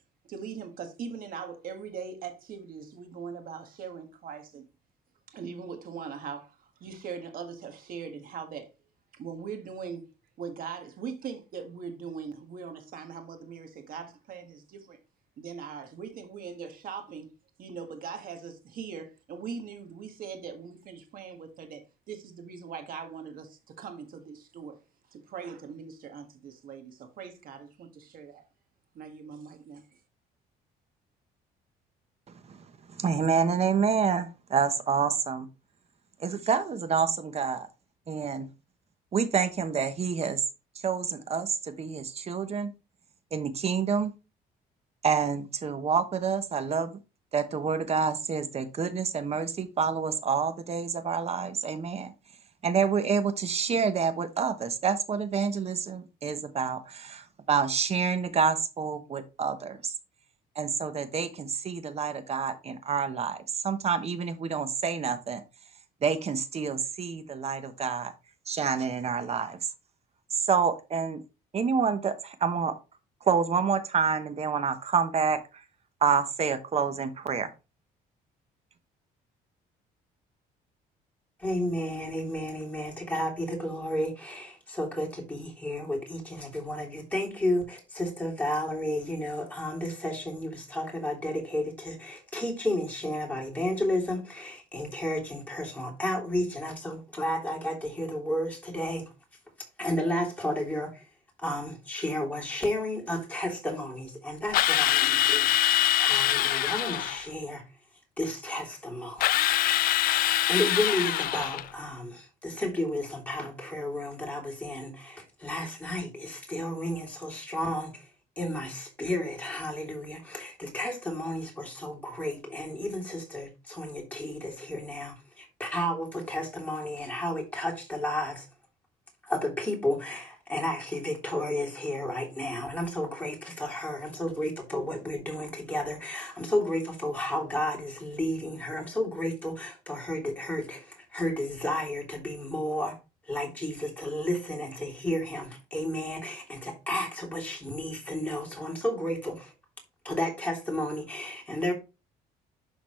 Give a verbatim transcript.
to lead him, because even in our everyday activities, we're going about sharing Christ, and, and even with Tawana, how you shared and others have shared, and how that when we're doing what God is, we think that we're doing, we're on assignment, how Mother Mary said, God's plan is different than ours. We think we're in there shopping, you know, but God has us here, and we knew, we said that when we finished praying with her, that this is the reason why God wanted us to come into this store, to pray and to minister unto this lady. So praise God. I just want to share that. Now you my mic now. Amen and amen. That's awesome. God is an awesome God, and we thank him that he has chosen us to be his children in the kingdom and to walk with us. I love that the word of God says that goodness and mercy follow us all the days of our lives. Amen. And that we're able to share that with others. That's what evangelism is about, about sharing the gospel with others. And so that they can see the light of God in our lives. Sometimes, even if we don't say nothing, they can still see the light of God shining in our lives. So, and anyone that, I'm going to close one more time, and then when I come back, I'll say a closing prayer. Amen, amen, amen. To God be the glory. So good to be here with each and every one of you. Thank you, Sister Valerie. You know, um, this session you was talking about dedicated to teaching and sharing about evangelism, encouraging personal outreach. And I'm so glad that I got to hear the words today. And the last part of your um, share was sharing of testimonies. And that's what I want to do. I want to share this testimony. And it really is about um, the Simply Wisdom Power Prayer Room that I was in last night. Is still ringing so strong in my spirit. Hallelujah. The testimonies were so great. And even Sister Sonia T that's here now, powerful testimony and how it touched the lives of the people. And actually Victoria is here right now. And I'm so grateful for her. I'm so grateful for what we're doing together. I'm so grateful for how God is leading her. I'm so grateful for her, her, her desire to be more like Jesus, to listen and to hear him. Amen. And to ask what she needs to know. So I'm so grateful for that testimony. And they're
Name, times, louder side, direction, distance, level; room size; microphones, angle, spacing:
voice 1, 0.3-4.7 5.3-8.7 9.1-10.1 10.4-15.0 15.4-17.3 17.6-24.8 25.1-28.4 28.9-29.8, right 6 dB, 55° right, 1.8 m, -41 dB
voice 2, 33.0-35.5 36.2-37.7 38.1-38.5 39.1-40.4 40.8-42.7 43.3-44.1 45.0-46.9 47.3-52.1 52.6-59.9 60.6-65.4 66.0-68.1 68.5-69.6 70.3-71.2 71.5-72.7 73.3-75.4 76.0-77.5, right 6 dB, 40° right, 1.1 m, -28 dB
voice 3, 81.4-99.1 99.8-101.0 101.4-105.5 105.8-107.6 108.2-109.3 110.2-118.1 118.4-128.5 129.2-143.0 143.3-149.5 150.0-151.7, left 1 dB, 10° left, 3.2 m, -32 dB
Drill, 104.5-107.2 109.2-111.7, left 14 dB, 60° left, 0.4 m, -24 dB
11.5 x 4.0 x 3.2 m
cardioid pair, 110°, 17 cm